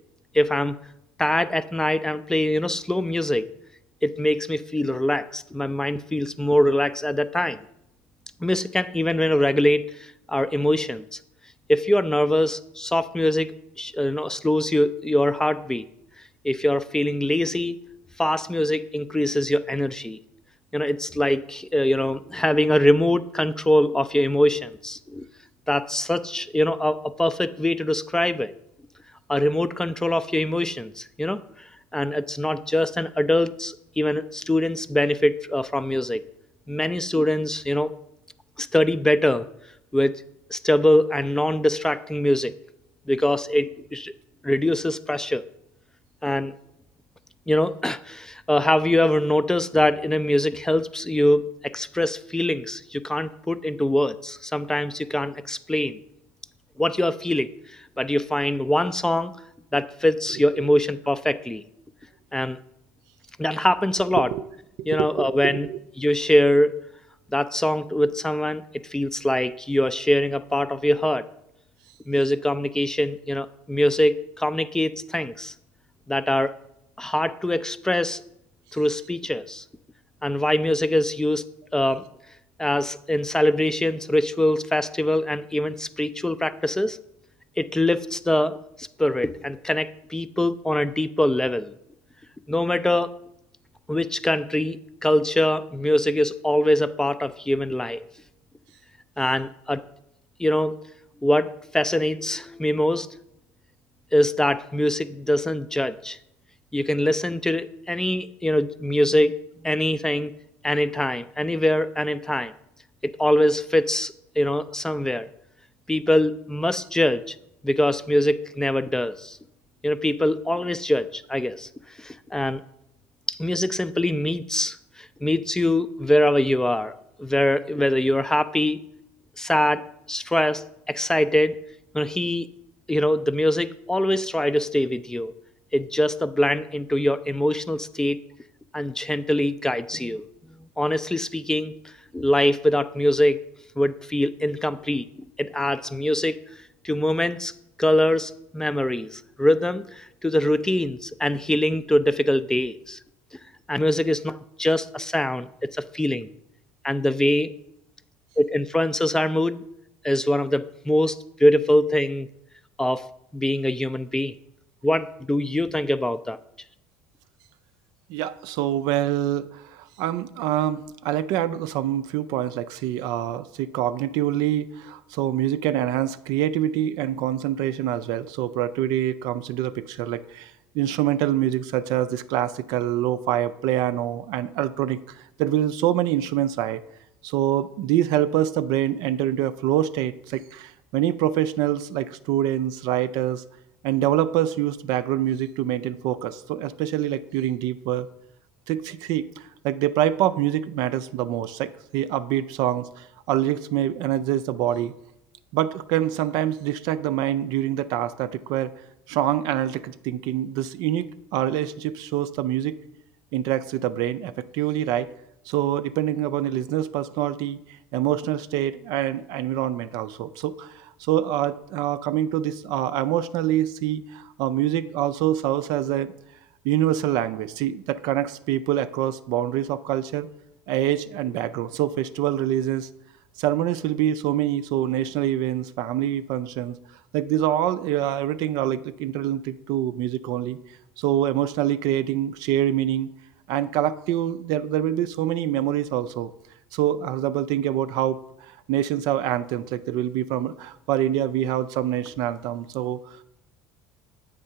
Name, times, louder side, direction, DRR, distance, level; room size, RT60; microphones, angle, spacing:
voice 1, 0.3-0.8 1.2-3.5 4.0-7.6 8.4-11.0 11.7-15.8 16.4-17.8 18.2-20.2 20.7-25.2 25.7-28.5 29.3-36.2 36.7-37.9 38.6-39.5 39.9-40.2 40.5-42.5 43.1-44.1 44.4-45.4 46.2-46.5 47.5-56.0 56.8-59.4 59.7-61.6 62.3-62.6 63.4-64.3 64.9-65.7 66.0-66.8 67.3-71.3 72.1-75.5 76.1-76.6 77.0-78.2 78.7-79.6 80.2-81.4 81.7-82.1 82.6-87.0 87.6-91.7 92.5-93.2 93.9-98.0 99.2-99.8 100.4-100.8 101.2-103.1 104.1-106.2 106.7-109.4 109.6-110.3 110.6-112.5 113.0-115.3 115.9-117.4 117.6-119.4 119.8-121.7 122.0-122.6 123.3-126.9 127.2-128.8 129.4-131.6 131.9-132.5 132.9-135.3 135.7-138.2 138.7-140.3 140.8-143.4 143.8-146.4 146.8-147.5 147.8-153.0 153.7-156.3 156.8-157.5 158.4-159.6 160.0-162.3 162.8-163.1 163.3-164.4 164.8-166.4, left 1 dB, 10° left, 13 dB, 0.4 m, -23 dB
voice 2, 64.8-65.8 168.1-186.8 187.2-193.4 193.8-198.1 198.7-204.9 205.5-208.7 209.1-212.8 213.3-215.1 215.5-217.6 217.9-226.1 226.6-230.3 230.7-232.9 233.4-236.8 237.1-240.6 241.0-243.1 243.5-246.3 246.7-248.2 248.7-253.2, right 12 dB, 70° right, 13 dB, 0.4 m, -25 dB
7.8 x 3.7 x 5.6 m, 0.82 s
hypercardioid pair, 75°, 7 cm